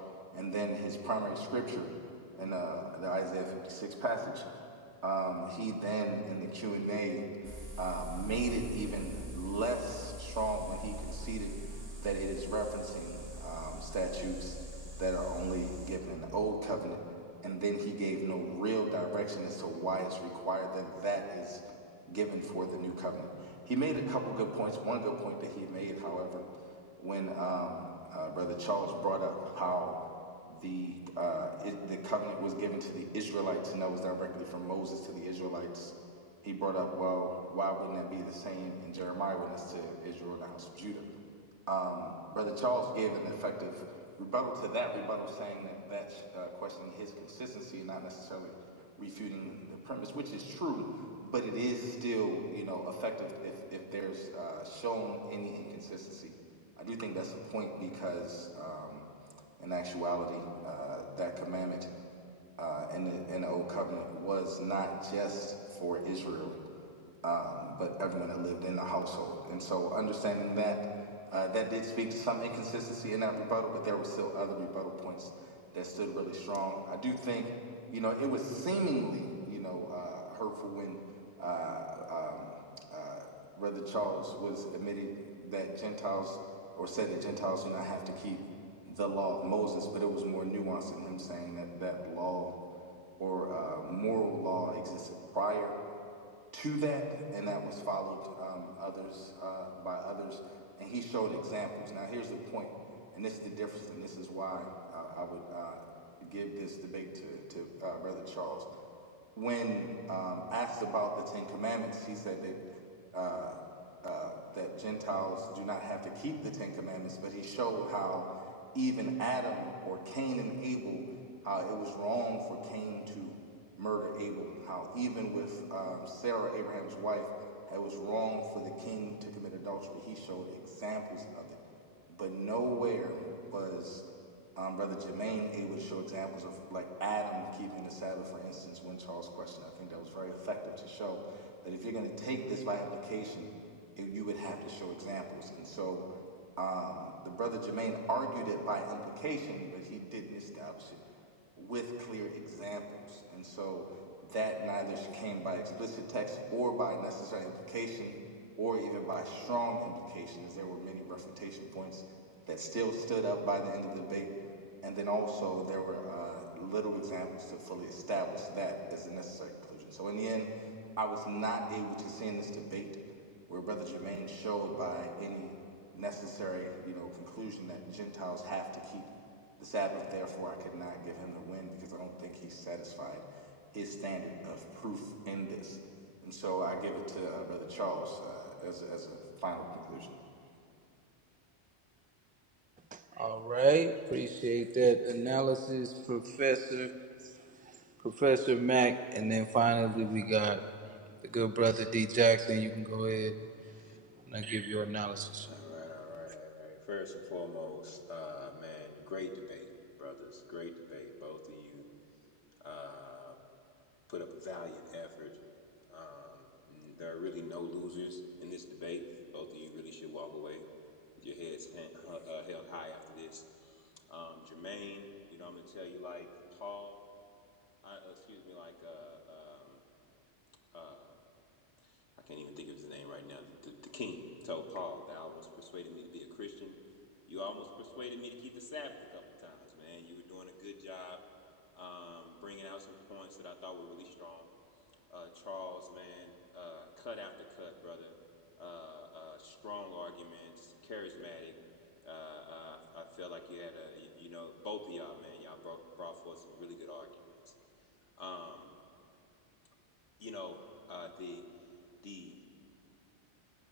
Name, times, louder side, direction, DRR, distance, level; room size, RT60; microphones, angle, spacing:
voice 1, 0.3-1.9 2.3-4.4 5.0-14.6 15.0-17.0 17.4-21.6 22.1-26.4 27.0-30.0 30.5-35.9 36.4-41.0 41.7-43.8 44.2-48.5 49.0-56.3 56.8-59.0 59.6-61.9 62.6-66.6 67.2-70.8 71.3-77.5 77.9-81.0 81.4-82.6 82.9-83.3 83.6-86.4 86.8-88.4 88.9-92.5 93.2-95.7 96.5-100.4 100.8-102.7 103.1-105.9 106.2-108.6 109.4-112.6 113.1-113.6 114.0-118.4 118.7-121.0 121.4-123.3 123.8-127.3 127.7-131.6 132.1-133.2 133.5-134.0 134.6-143.5 144.0-146.0 146.6-151.0 151.6-153.9 154.2-158.1 158.6-162.0 162.5-164.3 164.8-170.5 171.0-172.9 173.5-175.5 175.9-179.1 179.6-183.2 183.7-185.8 186.2-190.1, right 2 dB, 80° right, 3 dB, 2.5 m, -36 dB
sound 1, 7.4-16.0, equal, 30° right, 3.5 m, -44 dB
voice 2, 192.9-196.9 198.0-200.6 201.3-203.5 204.3-205.5, right 4 dB, 10° right, 11 dB, 0.5 m, -30 dB
voice 3, 203.6-204.0 205.4-209.7 210.0-211.8 212.6-213.4 214.1-215.3 215.9-220.6 221.2-227.0 227.8-229.8 230.7-231.2 231.8-232.0 232.3-236.7 237.3-241.2 241.8-244.5 245.1-248.1 248.6-251.5 252.0-257.5 258.2-258.7 260.2-260.6 260.9-261.4 262.0-262.4, left 3 dB, 80° left, 5 dB, 2.1 m, -45 dB
27.5 x 15.0 x 9.4 m, 2.6 s
omnidirectional pair, 1.2 m